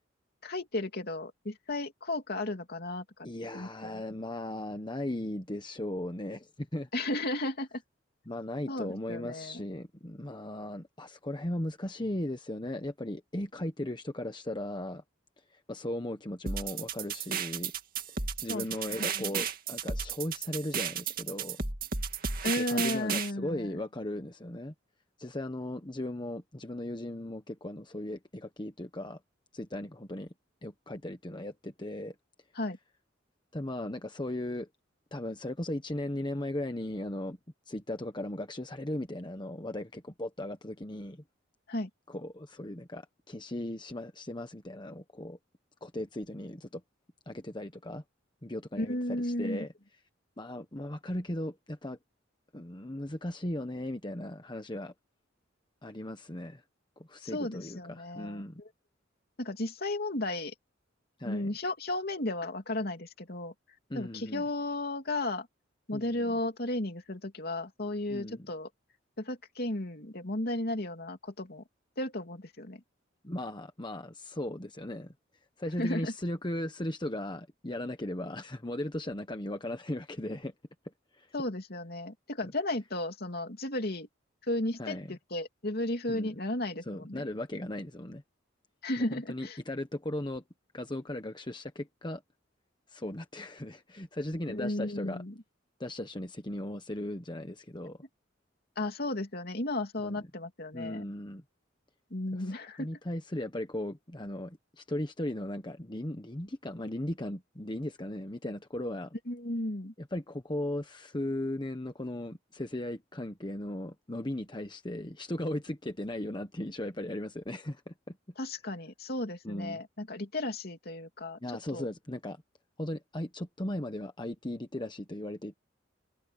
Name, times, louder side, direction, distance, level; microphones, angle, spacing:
voice 1, 0.4-3.0 3.5-3.9 6.9-7.8 8.7-9.6 18.5-18.7 19.0-19.3 22.4-23.7 32.5-32.8 41.7-41.9 48.8-49.7 57.2-58.4 59.4-60.5 61.2-63.5 63.9-65.5 65.9-68.7 69.2-71.6 72.0-72.8 75.8-76.1 81.3-84.1 84.5-87.3 88.8-89.6 94.5-95.3 98.8-101.0 102.1-102.9 109.3-109.9 118.4-121.4 121.7-121.9, left 1 dB, 55° left, 2.9 m, -34 dB
voice 2, 3.2-6.9 8.3-15.0 15.5-17.7 18.4-21.6 22.5-24.7 25.2-29.2 29.5-30.3 30.6-32.1 33.5-34.7 35.1-37.4 37.7-41.2 42.1-45.4 45.8-46.8 47.3-48.0 48.4-49.7 50.4-52.0 52.5-54.9 55.8-56.6 57.0-58.6 61.2-61.5 63.9-64.4 65.9-66.4 68.1-68.5 73.2-75.1 75.6-80.5 81.1-81.3 82.4-82.5 84.8-85.1 86.1-86.3 86.8-88.2 89.0-90.4 90.7-92.2 92.9-95.2 95.8-98.0 100.0-100.3 100.7-101.4 102.3-109.2 110.0-118.2 119.4-119.8 121.4-122.4 122.8-125.5, left 1 dB, 25° left, 1.2 m, -37 dB
sound 1, 16.5-23.3, right 6 dB, 50° right, 2.3 m, -34 dB
head